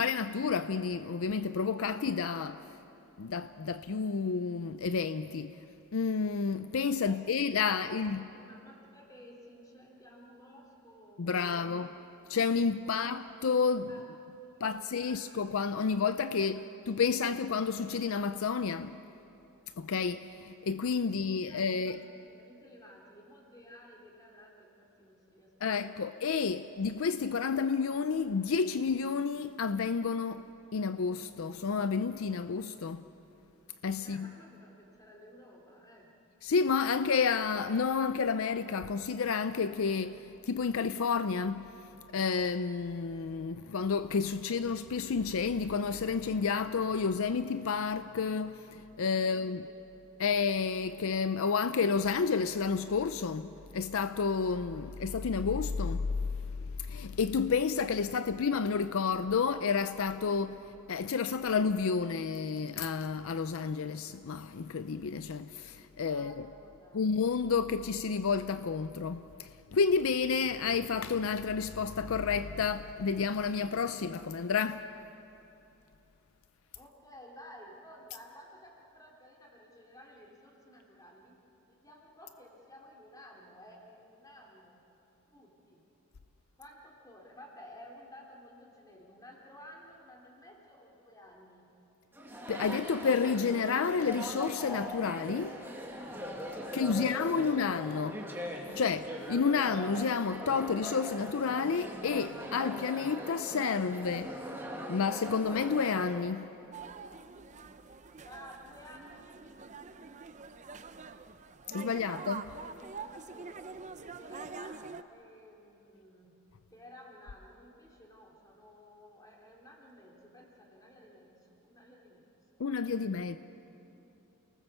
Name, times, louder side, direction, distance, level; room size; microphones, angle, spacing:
voice 1, 0.0-2.7 3.2-5.6 5.9-8.2 11.2-11.9 12.3-13.9 14.6-19.0 19.8-22.0 25.6-33.0 33.8-34.3 36.4-40.2 40.5-41.6 42.1-49.7 50.2-56.1 56.8-60.6 60.9-66.5 66.9-74.9 92.5-95.6 96.7-98.2 98.7-104.4 104.9-106.4 111.7-112.4 122.6-123.4, left 5 dB, 65° left, 0.5 m, -30 dB
voice 2, 7.7-11.8 12.6-13.0 13.9-14.0 14.5-15.2 21.0-26.1 34.0-36.1 49.2-49.8 66.0-67.1 76.7-81.3 81.7-84.9 85.3-85.8 86.6-91.7 96.7-97.9 108.2-110.1 111.8-113.7 114.2-116.4 116.7-122.2 122.9-123.1, left 1 dB, 15° left, 3.3 m, -54 dB
Chatter, 92.1-106.3, equal, 10° right, 2.2 m, -41 dB
sound 1, 106.7-115.0, right 5 dB, 35° right, 0.6 m, -46 dB
29.5 x 19.0 x 6.9 m
head